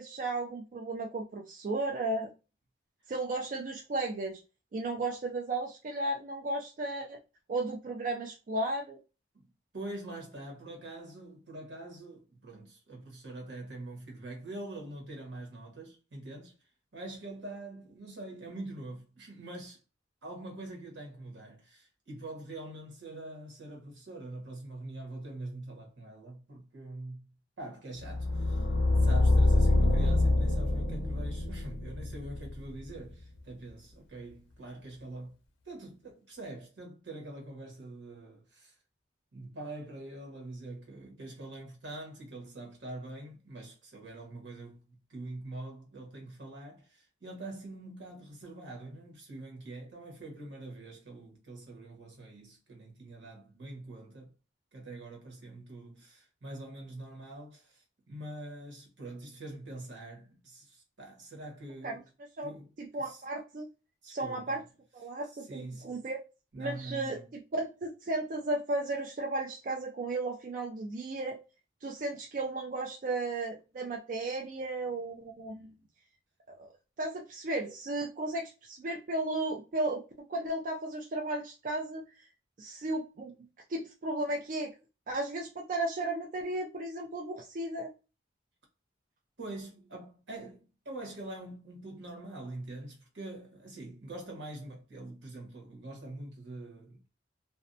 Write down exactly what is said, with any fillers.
se há algum problema com a professora. Se ele gosta dos colegas e não gosta das aulas, se calhar não gosta ou do programa escolar. Pois, lá está. Por acaso, por acaso, pronto, a professora até tem bom feedback dele, ele não tira mais notas, entendes? Eu acho que ele está, não sei, é muito novo, mas alguma coisa que o está a incomodar. E pode realmente ser a, ser a professora. Na próxima reunião vou ter mesmo de falar com ela, porque, pá, porque é chato. Sabes, traz assim uma criança e nem sabes bem o que é que vais. Eu nem sei bem o que é que lhe vou dizer. Até penso, ok, claro que a escola. Tanto, percebes? Tento ter aquela conversa de, de pai para ele, a dizer que, que a escola é importante e que ele se sabe estar bem, mas que se houver alguma coisa que o incomode, ele tem que falar. E ele está assim um bocado reservado, eu não percebi bem o que é. Também foi a primeira vez que ele, que ele se abriu em relação a isso, que eu nem tinha dado bem conta, que até agora parecia-me tudo mais ou menos normal. Mas pronto, isto fez-me pensar, pá, será que... Carlos, mas são tipo à parte, são à parte de falar, que compete, mas não. Tipo, quando te sentas a fazer os trabalhos de casa com ele ao final do dia, tu sentes que ele não gosta da matéria ou... Estás a perceber? Se consegues perceber pelo, pelo, quando ele está a fazer os trabalhos de casa, se o, que tipo de problema é que é? Às vezes pode estar a achar a matéria, por exemplo, aborrecida. Pois, é, eu acho que ele é um, um puto normal, entendes? Porque, assim, gosta mais de... Ele, por exemplo, gosta muito de,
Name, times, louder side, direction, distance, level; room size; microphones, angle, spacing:
voice 1, 0.0-2.3 3.1-4.4 4.7-7.2 7.5-9.0 61.8-62.0 62.4-62.5 62.8-63.7 64.1-64.6 64.9-66.2 66.6-71.4 71.8-75.7 76.5-76.7 77.0-80.0 80.3-82.3 82.6-83.3 83.7-84.7 85.1-87.9, right 2 dB, 45° right, 0.3 m, -34 dB
voice 2, 9.7-16.5 16.9-19.8 20.2-27.3 27.6-28.7 29.0-35.3 35.6-38.7 39.3-54.3 54.7-62.0 62.4-62.7 63.0-63.2 64.0-64.6 65.4-66.0 66.5-67.3 89.4-97.0, right 2 dB, 80° right, 1.1 m, -44 dB
sound 1, 28.0-33.0, left 2 dB, 85° left, 0.5 m, -26 dB
2.5 x 2.1 x 2.5 m
head